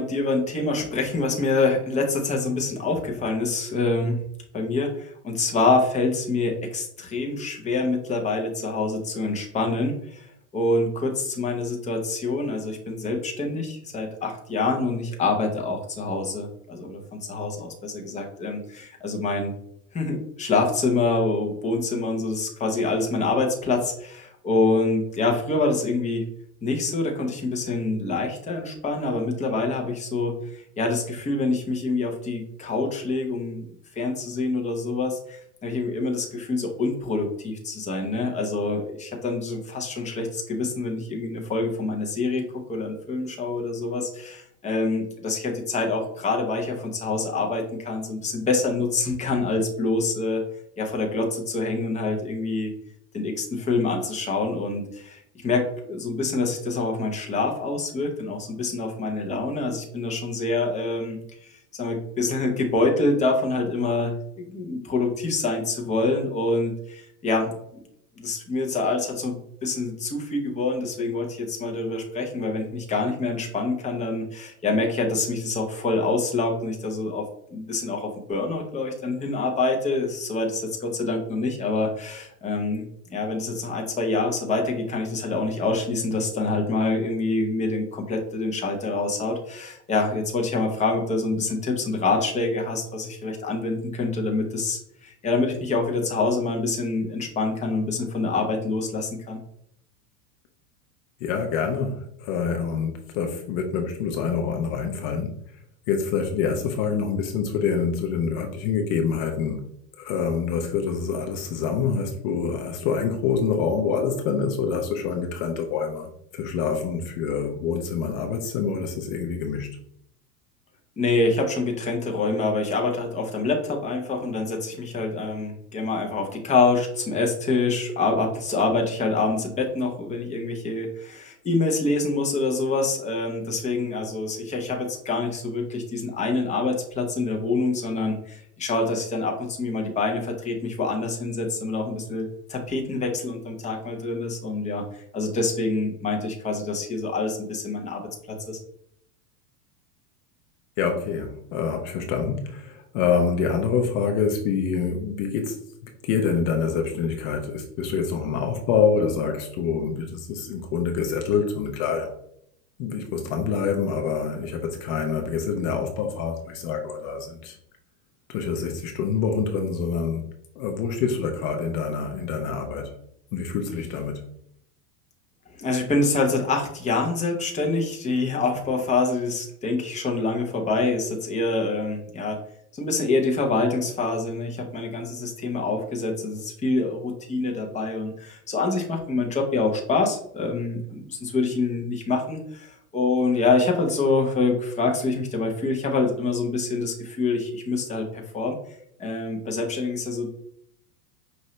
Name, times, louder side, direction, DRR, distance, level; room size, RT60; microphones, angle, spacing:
voice 1, 0.0-4.2 4.5-19.6 19.9-26.3 26.6-33.6 33.9-50.4 50.8-52.7 53.1-67.5 68.2-82.8 83.1-99.4 121.0-148.6 175.6-182.4 182.7-198.6 199.0-200.3, left 3 dB, 15° left, 1 dB, 0.9 m, -26 dB
voice 2, 101.2-105.4 105.9-109.6 110.0-119.8 150.8-155.6 156.0-162.2 162.8-167.6 168.3-173.0 173.3-174.2, left 6 dB, 50° left, 4 dB, 0.8 m, -26 dB
5.4 x 2.7 x 3.1 m, 0.70 s
hypercardioid pair, 115°, 48 cm